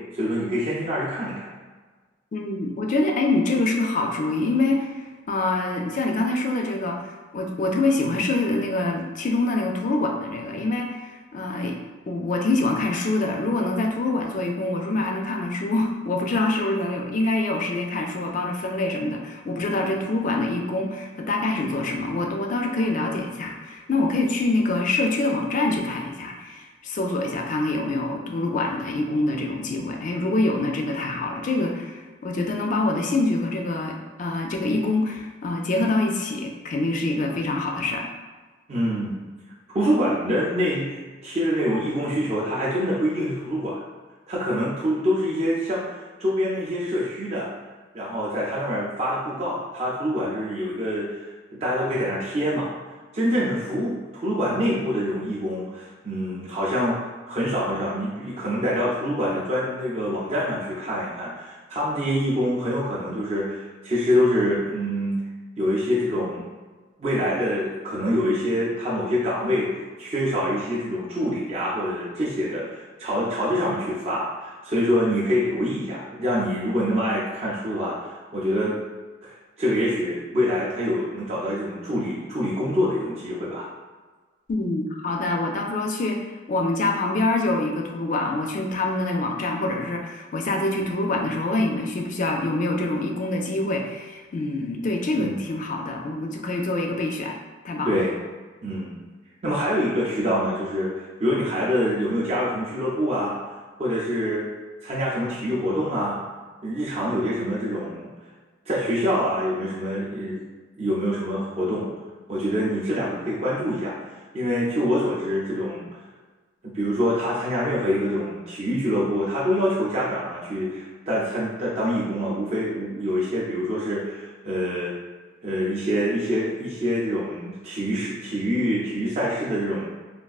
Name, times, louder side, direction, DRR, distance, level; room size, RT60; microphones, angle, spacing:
voice 1, 0.1-1.5 38.7-39.2 39.7-43.8 44.3-47.5 47.9-52.7 53.1-57.0 57.3-65.2 65.6-66.5 67.0-78.8 79.2-83.7 95.1-95.4 97.8-98.1 98.6-99.0 99.4-103.4 103.8-104.5 104.8-106.2 106.6-108.1 108.7-110.4 110.8-111.9 112.3-115.9 116.6-124.9 125.4-129.9, equal, 35° right, -6 dB, 0.4 m, -25 dB
voice 2, 2.3-7.0 7.3-11.8 12.1-38.0 84.5-86.2 86.5-97.3 97.6-98.0, left 2 dB, 40° left, 2 dB, 0.3 m, -25 dB
3.4 x 2.3 x 2.3 m, 1.4 s
head